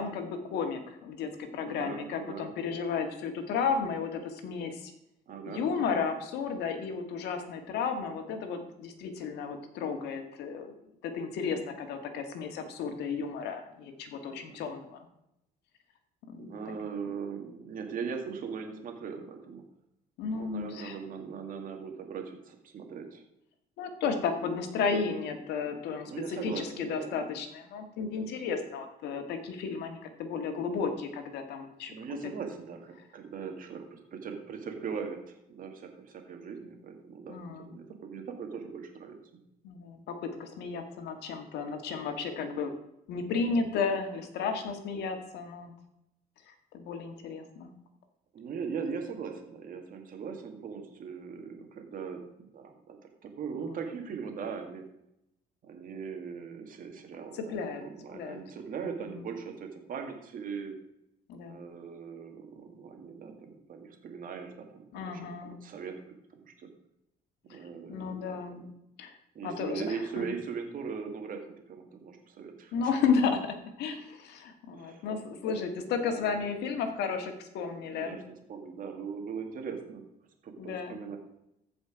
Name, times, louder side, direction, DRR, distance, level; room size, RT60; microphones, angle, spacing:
voice 1, 0.0-4.9 5.5-10.7 11.0-15.0 16.3-16.5 20.2-21.0 23.8-26.1 26.4-31.9 37.3-37.8 39.6-42.7 43.1-45.7 46.7-47.7 53.6-53.7 57.3-57.8 58.1-58.4 58.8-58.9 61.3-61.7 64.9-65.6 67.5-67.6 67.9-68.7 69.0-69.1 69.4-70.2 72.7-78.2 80.6-81.0, left 5 dB, 80° left, 6 dB, 1.7 m, -33 dB
voice 2, 1.6-2.5 5.3-6.0 14.3-14.6 16.4-19.6 20.3-23.2 26.0-27.2 31.9-37.4 37.7-39.2 48.3-52.2 52.5-53.0 53.2-54.8 55.6-60.7 61.4-65.9 66.6-66.7 67.5-68.7 69.3-72.7 74.7-75.1 77.9-78.2 78.5-80.0 80.4-81.2, right 6 dB, 55° right, 4 dB, 2.0 m, -40 dB
14.5 x 5.1 x 5.0 m, 0.83 s
cardioid pair, 110°, 17 cm